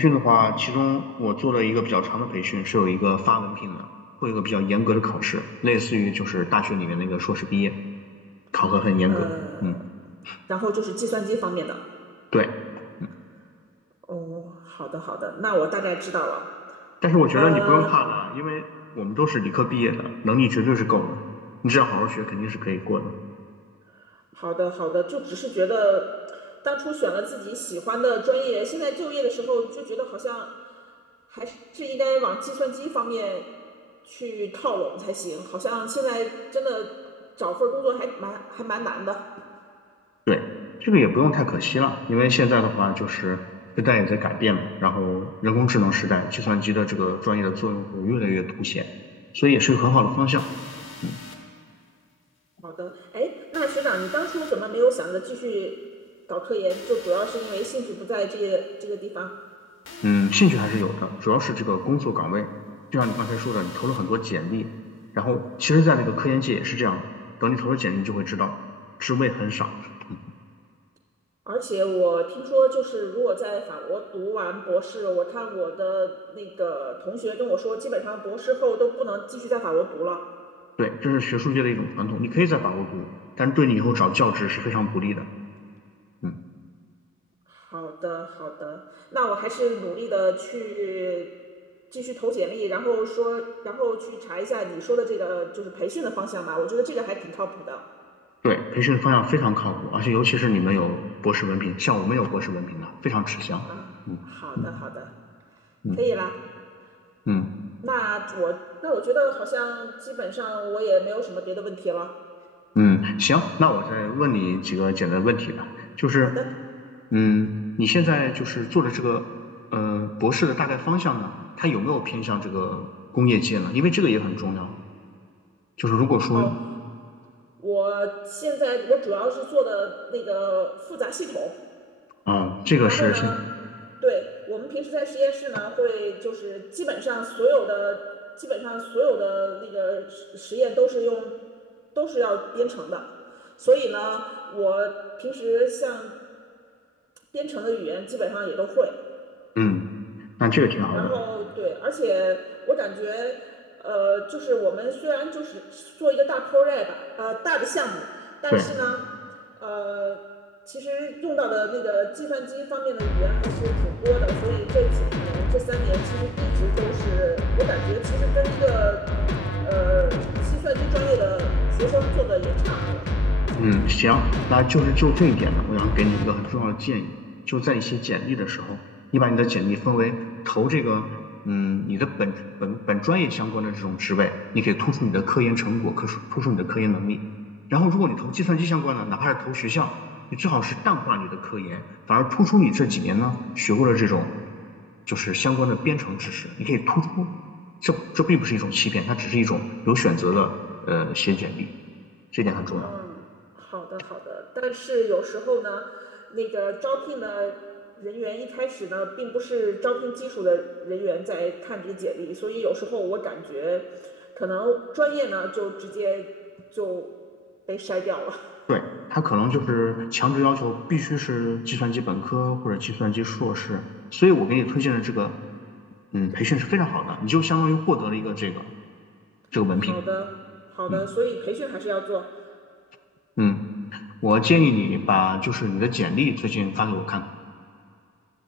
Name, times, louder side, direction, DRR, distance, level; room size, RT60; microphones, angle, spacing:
voice 1, 0.0-3.9 4.2-7.7 8.5-9.3 9.6-9.8 10.2-10.4 12.3-12.5 13.0-13.1 17.0-18.7 18.9-21.2 21.6-23.1 40.3-40.4 40.8-43.4 43.8-48.9 49.3-50.4 51.0-51.2 60.0-62.5 62.9-64.7 65.1-67.1 67.4-68.5 69.0-69.7 70.1-70.2 80.8-83.1 83.4-85.2 86.2-86.4 98.4-103.6 104.1-104.2 104.6-104.7 105.8-106.0 107.3-107.5 112.8-116.3 117.1-119.2 119.7-121.3 121.6-122.9 123.1-124.7 125.8-126.6 132.3-133.3 149.6-149.9 150.4-151.1 158.5-158.7 173.6-174.2 174.5-177.1 177.5-178.8 179.1-180.2 180.5-181.1 181.4-187.2 187.7-189.9 190.3-194.3 195.1-197.3 197.8-200.5 200.8-201.7 202.3-202.9 218.7-218.8 219.1-223.8 224.1-225.3 226.1-228.6 229.5-230.0 230.9-231.1 233.4-233.6 233.9-237.2, left 4 dB, 45° left, 9 dB, 0.4 m, -22 dB
voice 2, 9.1-9.8 10.5-11.8 14.1-16.4 16.7-16.8 17.3-17.9 24.3-26.1 26.3-30.5 31.3-33.5 34.1-36.9 37.4-39.2 52.6-55.8 56.3-59.3 71.5-80.2 87.5-91.3 91.9-97.8 103.7-103.9 104.2-105.1 106.0-106.3 107.8-112.1 116.2-116.5 126.3-126.5 127.6-131.5 132.8-133.4 134.0-138.0 138.4-141.3 142.0-143.0 143.3-146.1 147.3-148.9 150.9-159.0 159.6-160.2 160.7-169.0 169.6-173.1 179.5-179.6 202.8-203.2 203.6-207.6 208.0-213.8 214.2-216.3 216.7-217.1 217.7-218.5 229.9-230.3 230.7-232.3, right 2 dB, 25° right, 5 dB, 0.4 m, -26 dB
sound 1, 50.4-51.4 53.5-54.5 56.7-57.7 59.9-60.8 63.0-64.0, left 3 dB, 85° left, 1.4 m, -41 dB
sound 2, 163.0-176.2, left 1 dB, 60° left, 0.8 m, -23 dB
11.0 x 7.4 x 7.7 m, 2.3 s
head